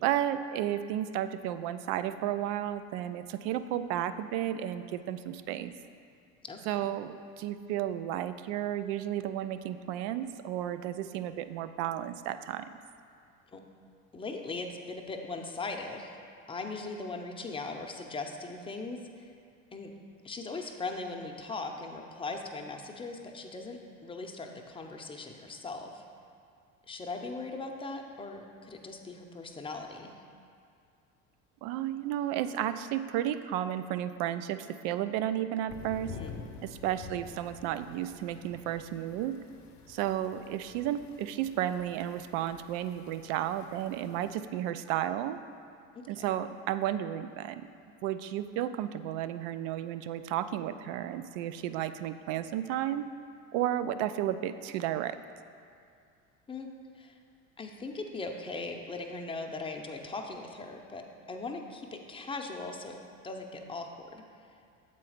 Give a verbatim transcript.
But if things start to feel one sided for a while, then it's okay to pull back a bit and give them some space. Okay. So, do you feel like you're usually the one making plans, or does it seem a bit more balanced at times? Well, lately it's been a bit one sided. I'm usually the one reaching out or suggesting things, and she's always friendly when we talk and replies to my messages, but she doesn't really start the conversation herself. Should I be worried about that, or could it just be her personality? Well, you know, it's actually pretty common for new friendships to feel a bit uneven at first, Hmm. especially if someone's not used to making the first move. So if she's an, if she's friendly and responds when you reach out, then it might just be her style. And Okay. so I'm wondering then, would you feel comfortable letting her know you enjoy talking with her and see if she'd like to make plans sometime? Or would that feel a bit too direct? Hmm. I think it'd be okay letting her know that I enjoy talking with her, but I want to keep it casual so it doesn't get awkward.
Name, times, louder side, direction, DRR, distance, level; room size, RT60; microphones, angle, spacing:
voice 1, 0.0-5.7 6.7-12.7 31.6-36.2 36.6-39.4 39.9-45.4 46.1-47.7 48.0-53.1 53.5-55.2, right 11 dB, 65° right, 12 dB, 0.5 m, -33 dB
voice 2, 6.4-6.9 13.5-13.6 14.1-16.2 16.5-19.3 19.7-19.9 20.2-26.0 26.9-30.2 36.1-36.4 45.9-46.3 56.5-56.7 57.0-57.2 57.6-63.0 63.2-64.2, left 3 dB, 15° left, 2 dB, 0.7 m, -39 dB
sound 1, 35.7-44.3, left 6 dB, 45° left, 0.8 m, -49 dB
7.4 x 4.0 x 5.0 m, 2.4 s
hypercardioid pair, 70°, 39 cm